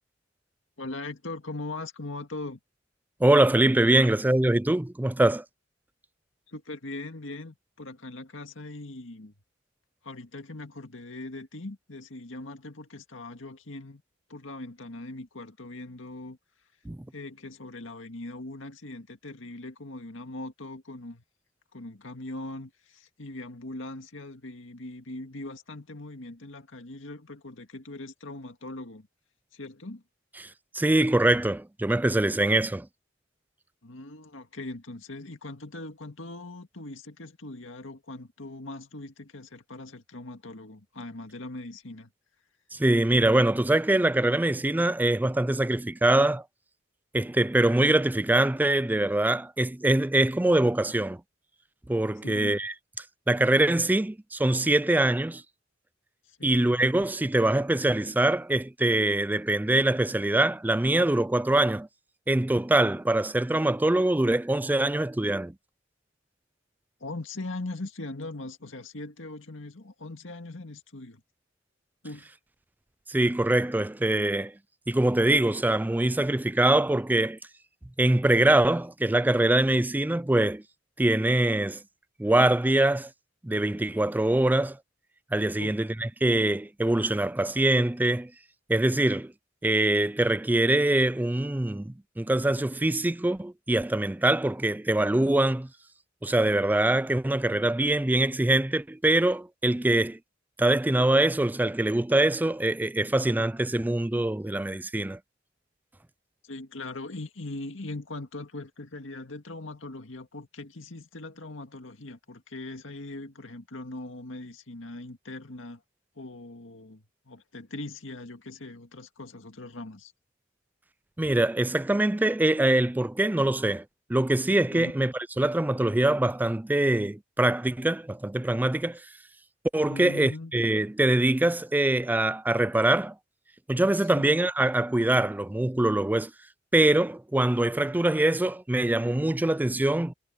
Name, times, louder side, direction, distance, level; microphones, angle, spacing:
voice 1, 0.8-2.6 3.9-4.1 6.5-9.3 10.0-14.0 14.3-16.4 17.1-21.2 21.7-29.1 29.5-30.0 33.8-42.1 52.2-52.6 56.3-56.7 67.0-71.2 72.0-72.3 85.6-85.8 106.4-115.8 116.2-120.1 124.7-124.9 129.9-130.5 134.1-134.4, left 2 dB, 85° left, 2.0 m, -40 dB
voice 2, 3.2-5.4 16.8-17.0 30.4-32.9 42.7-46.4 47.1-51.2 51.9-52.7 53.3-55.4 56.4-61.9 62.3-65.5 73.1-74.5 74.9-77.4 78.0-80.6 81.0-81.8 82.2-83.1 83.4-84.8 85.3-88.3 88.7-89.3 89.6-95.7 96.2-100.2 100.6-105.2 121.2-123.8 124.1-129.0 129.7-133.2 133.7-136.3 136.7-140.1, right 1 dB, 10° right, 0.4 m, -24 dB
head